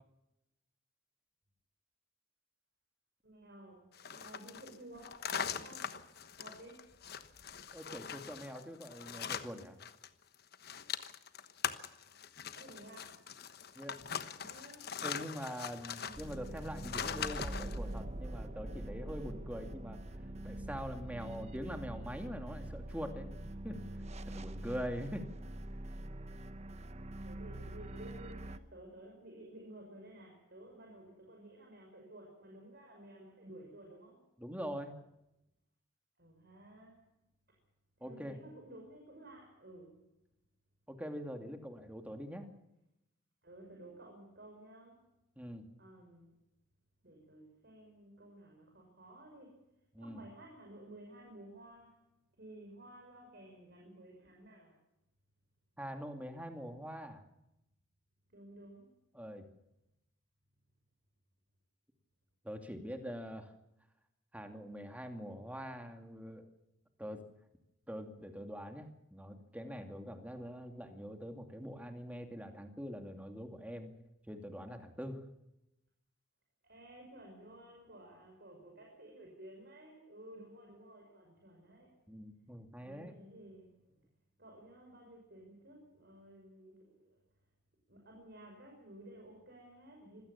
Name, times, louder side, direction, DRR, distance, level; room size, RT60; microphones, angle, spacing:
voice 1, 3.2-6.0 6.4-6.7 12.5-13.2 14.0-15.0 15.9-16.3 25.7-25.9 27.1-34.3 36.2-37.0 37.5-37.6 38.0-40.1 43.4-45.0 45.8-46.3 47.0-49.7 50.0-52.0 52.4-54.8 58.3-59.0 76.6-82.0 82.8-84.0 84.4-87.2 87.9-90.3, right 1 dB, 55° right, 1 dB, 5.9 m, -54 dB
sound 1, 3.9-10.1 10.3-17.8, left 7 dB, 50° left, 1.2 m, -42 dB
voice 2, 7.7-9.8 13.7-14.0 15.0-20.0 20.4-23.8 24.3-25.2 34.4-34.9 38.0-38.4 40.9-42.5 45.4-45.7 49.9-50.2 55.8-57.2 59.1-59.5 62.4-63.5 64.3-66.4 67.0-67.2 67.9-73.9 74.3-75.2 82.1-83.2, equal, 5° right, 5 dB, 2.4 m, -44 dB
sound 2, 16.1-28.6, right 1 dB, 35° right, 1.1 m, -44 dB
25.5 x 16.5 x 7.2 m, 0.90 s
head